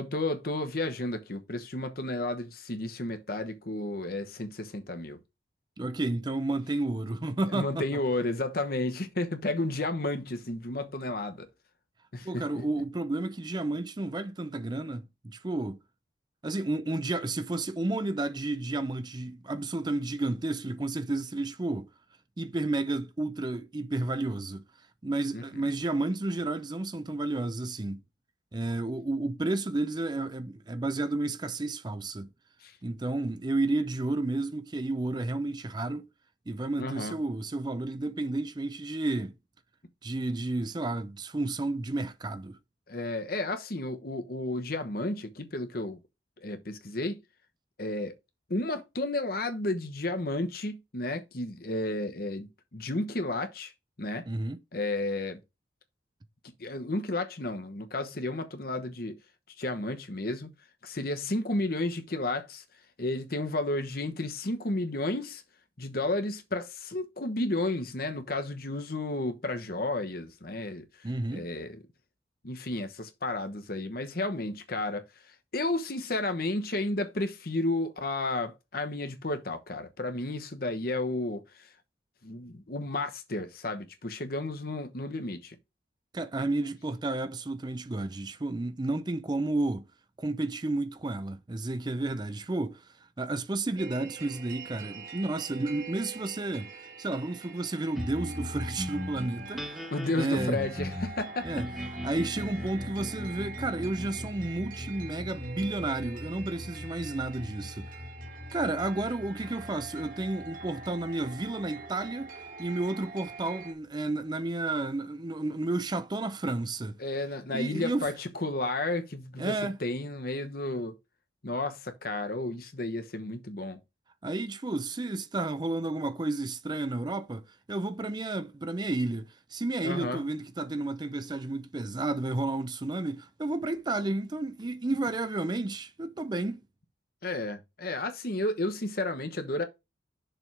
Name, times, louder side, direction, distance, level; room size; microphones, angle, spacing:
voice 1, 0.0-5.2 7.5-11.5 12.1-12.6 25.3-25.4 32.6-32.7 36.8-37.2 42.9-46.0 46.4-47.2 47.8-48.1 48.5-53.7 54.0-54.2 54.7-55.4 56.6-59.2 59.6-60.5 60.8-62.6 63.0-65.4 65.8-70.8 71.3-71.8 72.4-75.0 75.5-81.4 82.2-85.6 99.9-101.5 117.0-120.9 121.4-123.8 129.8-130.2 137.2-139.6, left 2 dB, 50° left, 1.0 m, -32 dB
voice 2, 5.8-8.0 12.2-15.8 16.4-21.9 22.4-24.6 25.0-28.0 28.5-32.3 32.8-36.1 36.5-39.4 40.0-42.6 54.3-54.6 71.0-71.5 86.1-89.9 90.2-100.6 101.4-101.7 102.0-108.0 108.5-117.0 117.5-118.1 119.4-119.8 124.2-136.6, right 2 dB, 20° right, 0.4 m, -32 dB
sound 1, 93.8-113.7, right 4 dB, 45° right, 1.7 m, -45 dB
sound 2, 98.0-112.6, left 1 dB, ahead, 1.1 m, -40 dB
6.8 x 3.5 x 6.1 m
head